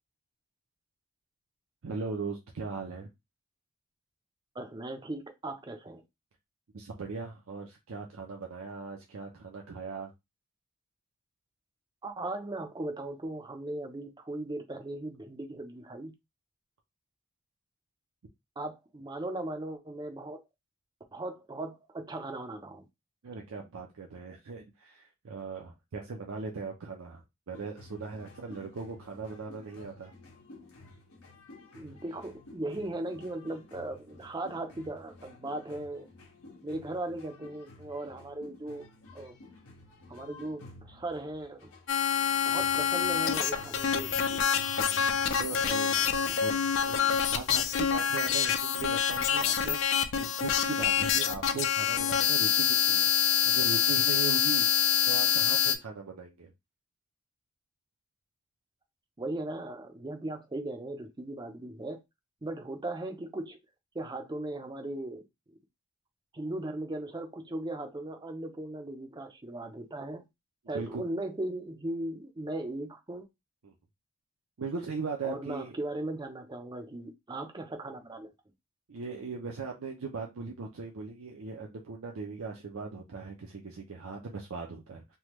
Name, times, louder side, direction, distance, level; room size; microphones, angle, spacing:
voice 1, 1.8-3.1 6.7-10.1 23.2-30.1 45.0-46.5 46.8-49.8 50.2-56.5 70.7-71.0 73.6-73.7 74.6-75.8 78.9-85.2, right 4 dB, 70° right, 0.5 m, -39 dB
voice 2, 4.5-6.0 12.0-16.1 18.6-20.4 21.1-22.9 31.7-36.1 36.6-38.9 39.1-39.4 40.1-41.7 42.5-44.1 59.2-62.0 62.4-63.6 63.9-65.6 66.3-70.2 70.7-73.3 75.2-78.3, right 2 dB, 20° right, 0.5 m, -38 dB
sound 1, 27.5-46.7, left 2 dB, 90° left, 1.2 m, -51 dB
sound 2, 41.9-55.7, left 8 dB, 60° left, 0.4 m, -26 dB
3.4 x 2.2 x 2.9 m
head